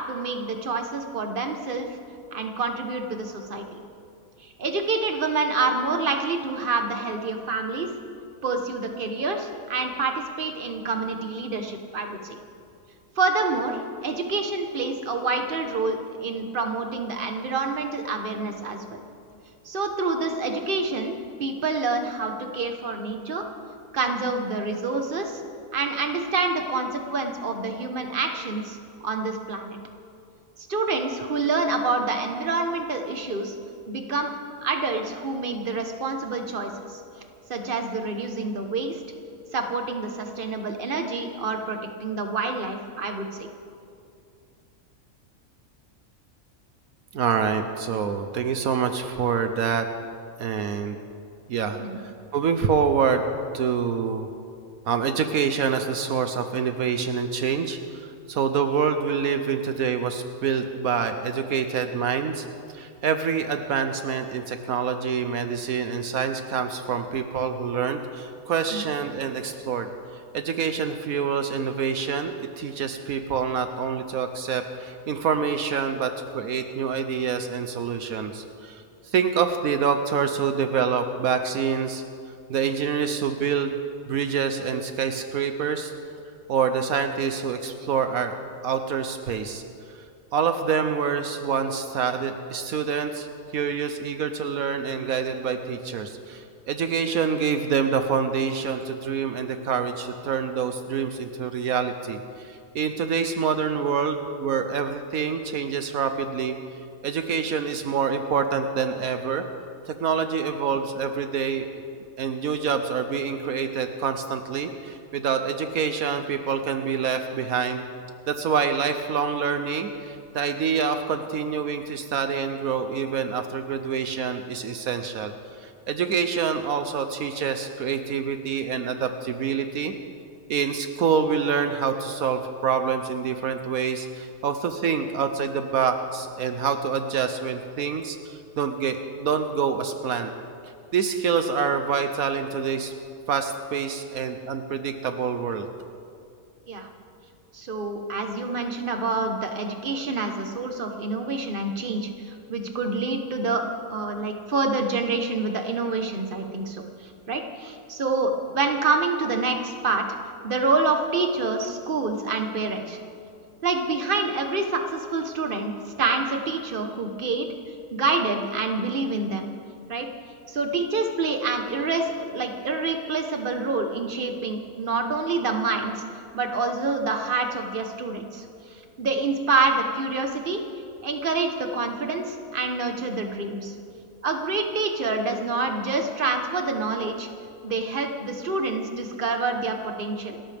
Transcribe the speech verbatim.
to make the choices for themselves and contribute to the society. Educated women are more likely to have the healthier families, pursue the careers and participate in community leadership, I would say. Furthermore, education plays a vital role in promoting the environmental awareness as well. So through this education, people learn how to care for nature, conserve the resources and understand the consequence of the human actions on this planet. Students who learn about the environmental issues become adults who make the responsible choices, such as the reducing the waste, supporting the sustainable energy or protecting the wildlife, I would say. All right, so thank you so much for that. And yeah, moving forward to um, education as a source of innovation and change. So the world we live in today was built by educated minds. Every advancement in technology, medicine, and science comes from people who learned, questioned, and explored. Education fuels innovation. It teaches people not only to accept information but to create new ideas and solutions. Think of the doctors who develop vaccines, the engineers who build bridges and skyscrapers, or the scientists who explore our outer space. All of them were once studied students, curious, eager to learn, and guided by teachers. Education gave them the foundation to dream and the courage to turn those dreams into reality. In today's modern world, where everything changes rapidly, education is more important than ever. Technology evolves every day, and new jobs are being created constantly. Without education, people can be left behind. That's why lifelong learning, the idea of continuing to study and grow even after graduation, is essential. Education also teaches creativity and adaptability. In school, we learn how to solve problems in different ways, how to think outside the box, and how to adjust when things don't, get, don't go as planned. These skills are vital in today's fast-paced and unpredictable world. Yeah. So, as you mentioned about the education as a source of innovation and change, which could lead to the uh, like further generation with the innovations, I think so, right? So, when coming to the next part, the role of teachers, schools, and parents. Like behind every successful student stands a teacher who guide, guided, and believe in them, right? So teachers play an irres- like irreplaceable role in shaping not only the minds but also the hearts of their students. They inspire the curiosity, encourage the confidence, and nurture the dreams. A great teacher does not just transfer the knowledge, they help the students discover their potential.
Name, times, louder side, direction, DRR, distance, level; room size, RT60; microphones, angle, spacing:
voice 1, 0.1-1.9 2.3-3.8 4.4-7.9 8.4-12.3 13.2-19.0 19.6-21.1 21.4-23.4 23.9-25.4 25.7-28.8 29.0-29.8 30.7-33.5 33.9-34.3 34.6-37.0 37.5-39.0 39.5-43.5 51.8-52.0 68.7-68.8 146.7-146.9 147.5-153.6 153.9-160.0 160.4-163.0 163.6-167.5 167.9-169.5 169.9-170.1 170.5-176.0 176.3-180.6 181.0-183.7 184.2-187.3 187.6-190.4, right 3 dB, 40° right, 5 dB, 1.4 m, -27 dB
voice 2, 47.1-49.9 50.4-51.0 51.5-53.2 53.5-54.3 54.9-62.5 62.7-69.9 70.3-82.0 82.5-83.7 84.1-85.9 86.5-88.4 88.6-89.6 89.9-90.0 90.3-93.3 93.5-106.6 107.0-109.4 109.9-111.7 112.2-117.8 118.3-125.3 125.6-129.9 130.5-140.3 140.9-142.9 143.3-145.7, right 6 dB, 80° right, 7 dB, 1.2 m, -26 dB
28.0 x 13.5 x 3.5 m, 2.4 s
omnidirectional pair, 1.5 m